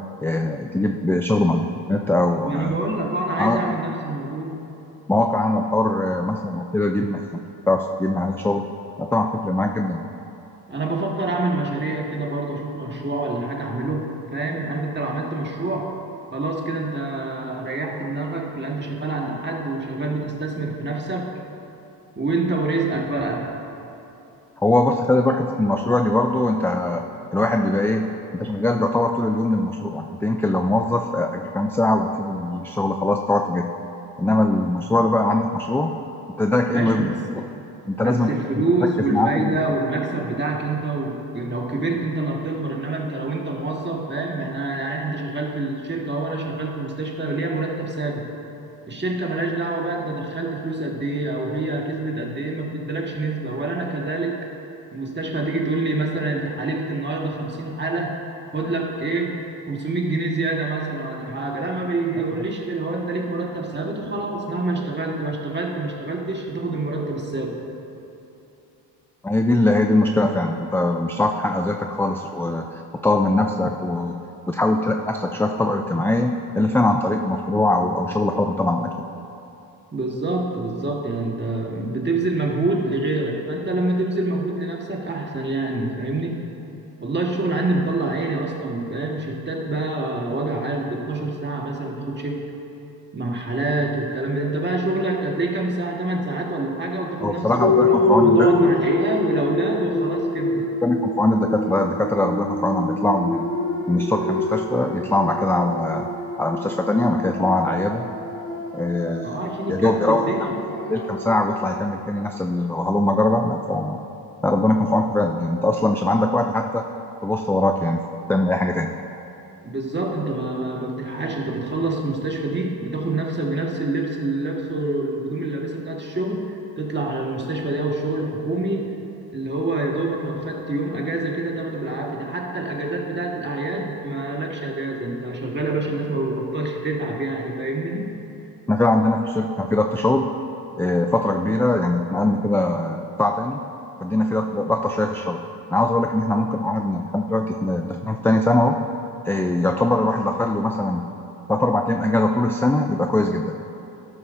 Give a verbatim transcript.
آه، تجيب شغل من الانترنت او ما انا بقول لك اه انا عايز آه، اعمل نفس الموضوع. مواقع عمل حر آه، مثلا وكده، دي انك تعرف تجيب معاها شغل، طبعا تفرق معاك جدا. انا بفكر اعمل مشاريع كده برضه، اشوف مشروع ولا حاجه اعمله، فاهم؟ عارف انت لو عملت مشروع خلاص كده انت ريحت دماغك، لا انت شغال عند حد وشغال بتستثمر في نفسك، وانت ورزقك بقى. هو بص، خلي بالك في المشروع دي برضو انت، الواحد بيبقى ايه، انت شغال بيعتبر طول اليوم للمشروع، انت يمكن لو موظف آه، كام ساعه وتسيب الشغل خلاص تقعد في بيتك، انما المشروع ده بقى عندك مشروع، انت ده كانه ماشي، ابنك، بس انت لازم بس الفلوس تركز معاه فيه. والفايده والمكسب بتاعك انت، ولو كبرت انت اللي هتكبر. انما انت لو انت موظف، فاهم؟ احنا يعني انت شغال في الشركه وانا شغال في المستشفى ليها مرتب ثابت، الشركه ملهاش دعوه بقى انت دخلت فلوس قد ايه او هي كسبت قد ايه، ما بتديلكش نسبه، ولا انا كذلك. المستشفى هتيجي تقول لي مثلا انت عالجت النهارده خمسين حاله، خد لك ايه خمسمية جنيه زياده مثلا ولا حاجه، لا ما بيقوليش كده. هو انت ليك مرتب ثابت وخلاص، مهما اشتغلت ما اشتغلت ما اشتغلتش هتاخد المرتب الثابت. هي دي اللي هي دي المشكله فعلا، انت مش هتعرف تحقق ذاتك خالص و- وتطور من نفسك و- وتحاول تلاقي نفسك شويه في الطبقه الاجتماعيه اللي فعلا عن طريق مشروع او او شغل حر طبعا اكيد. بالظبط بالظبط، يعني انت بتبذل مجهود لغيرك، فانت لما تبذل مجهود لنفسك احسن، يعني فاهمني؟ والله الشغل عندي مطلع عيني اصلا، فاهم؟ شفتات بقى وجع قلب اتناشر ساعه مثلا، تاخد شيفت مع حالات والكلام ده. انت بقى شغلك هتلاقيه كام ساعه، ثمان ساعات ولا حاجه، هو وتاخد نفسك بصراحه ربنا يكون في عون وتقعد مع الدكاتره، العيال والاولاد وخلاص كده. ربنا يكون في عون الدكاتره، الدكاتره ربنا يكون في عونهم، بيطلعوا من من الصبح المستشفى، يطلعوا بعد كده على على مستشفى تانية، بعد كده يطلعوا على العياده، اه آه، عشان يا دوب يكفوا يروح ينام الدنيا. بالليل كام ساعه ويطلع يكمل تاني نفس الهلوم جرة. ف لا، ربنا يكون في عونك فعلا، يعني انت اصلا مش هيبقى عندك وقت حتى تبص وراك يعني تعمل اي حاجه تاني. بالظبط، انت ما ما ما بتلحقش، انت بتخلص في المستشفى دي بتاخد نفسك بنفس اللبس اللي لابسه، الهدوم اللي لابسها بتاعت الشغل، تطلع على المستشفى دي او الشغل الحكومي، اللي هو يا دوبك لو خدت يوم اجازه كده تاخده بالعافيه. ده حتى الاجازات بتاعت الاعياد ما لكش اجازه، انت شغال يا باشا، الناس ما بتبطلش تتعب، يعني فاهمني؟ احنا فعلا عندنا في الشركه كان في ضغط شغل آه، فتره كبيره، يعني اتنقلنا كده قطاع تاني، فادينا في ضغط ضغط شويه في الشغل. انا عاوز اقول لك ان احنا ممكن قعدنا لحد دلوقتي احنا داخلين في تاني سنه اهو، آه، يعتبر الواحد لو خد له مثلا ثلاث اربع ايام اجازه طول السنه يبقى كويس جدا.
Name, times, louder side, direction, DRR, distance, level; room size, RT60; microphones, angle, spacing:
voice 1, 0.2-2.8 3.4-3.6 5.1-7.4 7.7-8.6 9.0-10.0 24.6-27.0 27.3-33.7 34.2-35.9 36.4-37.1 37.9-38.6 39.1-39.6 69.2-72.7 73.0-74.2 74.5-78.9 97.2-98.6 100.8-103.5 103.9-106.1 106.4-108.1 108.7-109.3 109.7-110.5 110.9-114.0 114.4-116.8 117.2-118.0 118.3-118.9 138.7-140.3 140.8-143.6 144.0-145.4 145.7-148.8 149.3-151.0 151.5-153.5, left 2 dB, 5° left, 3 dB, 0.3 m, -21 dB
voice 2, 2.4-4.6 10.7-15.9 16.3-21.3 22.2-23.5 36.7-37.2 38.0-48.2 48.9-54.4 54.9-58.2 58.5-59.3 59.7-67.6 79.9-86.4 87.0-92.4 93.1-100.7 109.2-110.6 119.6-128.9 129.3-138.1, right 2 dB, 25° right, 0 dB, 1.5 m, -26 dB
sound 1, 97.6-111.8, left 2 dB, 30° left, 1.8 m, -25 dB
12.0 x 11.5 x 2.6 m, 2.9 s
cardioid pair, 85°, 44 cm